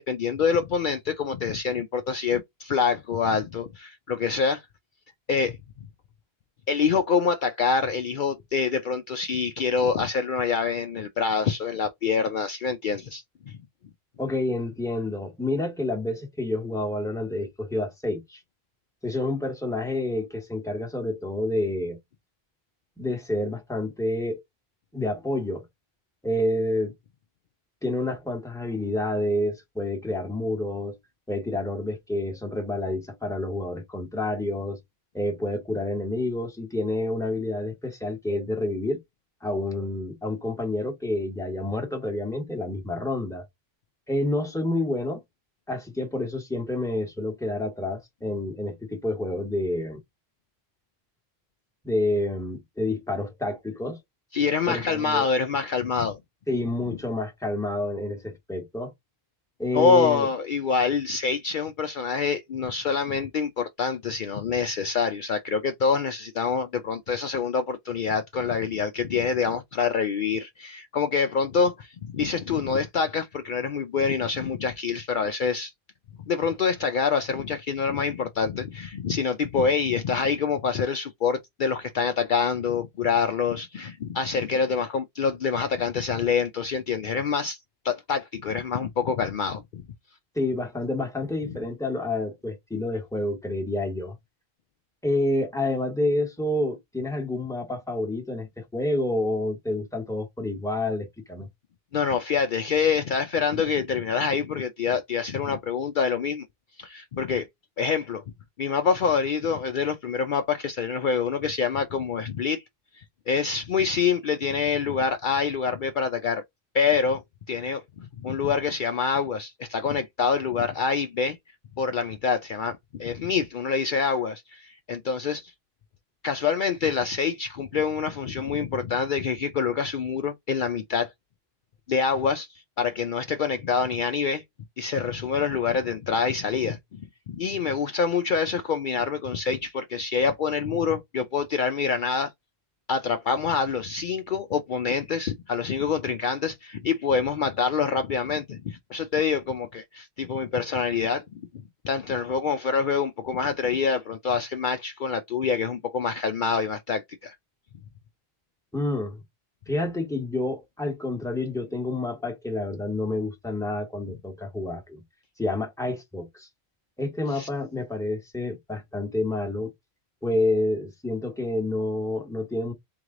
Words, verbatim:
dependiendo del oponente, como te decía, no importa si es flaco, alto, lo que sea, eh, elijo cómo atacar, elijo eh, de pronto si quiero hacerle una llave en el brazo, en la pierna, ¿sí me entiendes? Ok, entiendo. Mira que las veces que yo he jugado Valorant he escogido a Sage. Sage es un personaje que se encarga sobre todo de, de ser bastante de apoyo. Eh, Tiene unas cuantas habilidades, puede crear muros, puede tirar orbes que son resbaladizas para los jugadores contrarios, eh, puede curar enemigos y tiene una habilidad especial que es de revivir a un, a un compañero que ya haya muerto previamente en la misma ronda. Eh, no soy muy bueno, así que por eso siempre me suelo quedar atrás en, en este tipo de juegos de, de, de disparos tácticos. Sí, eres más calmado, eres más calmado. Sí, mucho más calmado en, en ese aspecto. Eh, Oh, igual Sage es un personaje no solamente importante, sino necesario. O sea, creo que todos necesitamos de pronto esa segunda oportunidad con la habilidad que tiene, digamos, para revivir. Como que de pronto dices tú, no destacas porque no eres muy bueno y no haces muchas kills, pero a veces de pronto destacar o hacer muchas kills no es lo más importante, sino tipo, hey, estás ahí como para hacer el support de los que están atacando, curarlos, hacer que los demás, com- los demás atacantes sean lentos, ¿sí entiendes? Eres más tá- táctico, eres más un poco calmado. sí, bastante, bastante diferente a, lo- a tu estilo de juego, creería yo. Eh, además de eso, ¿tienes algún mapa favorito en este juego o te gustan todos por igual? Explícame. No, no, fíjate, es que estaba esperando que terminaras ahí porque te iba, te iba a hacer una pregunta de lo mismo. Porque, ejemplo, mi mapa favorito es de los primeros mapas que salió en el juego, uno que se llama como Split. Es muy simple, tiene lugar A y lugar B para atacar, pero tiene un lugar que se llama Aguas. Está conectado el lugar A y B por la mitad, se llama Smith, uno le dice Aguas. Entonces, casualmente la Sage cumple una función muy importante que es que coloca su muro en la mitad de Aguas para que no esté conectado ni A ni B y se resume los lugares de entrada y salida. Y me gusta mucho eso es combinarme con Sage porque si ella pone el muro, yo puedo tirar mi granada, atrapamos a los cinco oponentes, a los cinco contrincantes y podemos matarlos rápidamente. Por eso te digo como que tipo mi personalidad, tanto en el juego como fuera del juego, un poco más atrevida, de pronto hace match con la tuya, que es un poco más calmado y más táctica. Mm, Fíjate que yo, al contrario, yo tengo un mapa que la verdad no me gusta nada cuando toca jugarlo. Se llama Icebox. Este mapa me parece bastante malo, pues siento que no, no tiene un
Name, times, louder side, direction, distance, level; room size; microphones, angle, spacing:
voice 1, 0.0-4.6 5.3-5.6 6.7-13.6 54.3-56.2 59.7-75.7 76.2-87.6 87.8-89.8 101.9-106.4 106.8-107.5 107.8-108.2 108.6-112.6 112.9-116.4 116.7-117.2 117.5-121.4 121.8-125.5 126.2-131.1 131.9-134.4 134.8-137.0 137.3-142.3 142.9-151.2 151.8-157.4 167.3-167.5, left 6 dB, 60° left, 0.7 m, -26 dB
voice 2, 14.2-18.4 19.0-22.0 23.0-24.4 24.9-25.6 26.2-26.9 27.8-31.0 31.3-34.8 35.1-39.0 39.4-43.5 44.1-45.2 45.7-50.0 51.8-54.0 54.7-55.3 56.5-58.9 59.6-60.3 90.3-94.1 95.0-101.5 158.7-159.2 159.7-165.0 165.4-166.5 167.0-169.7 170.2-172.7, left 2 dB, 5° left, 1.2 m, -28 dB
3.7 x 3.2 x 3.6 m
omnidirectional pair, 1.1 m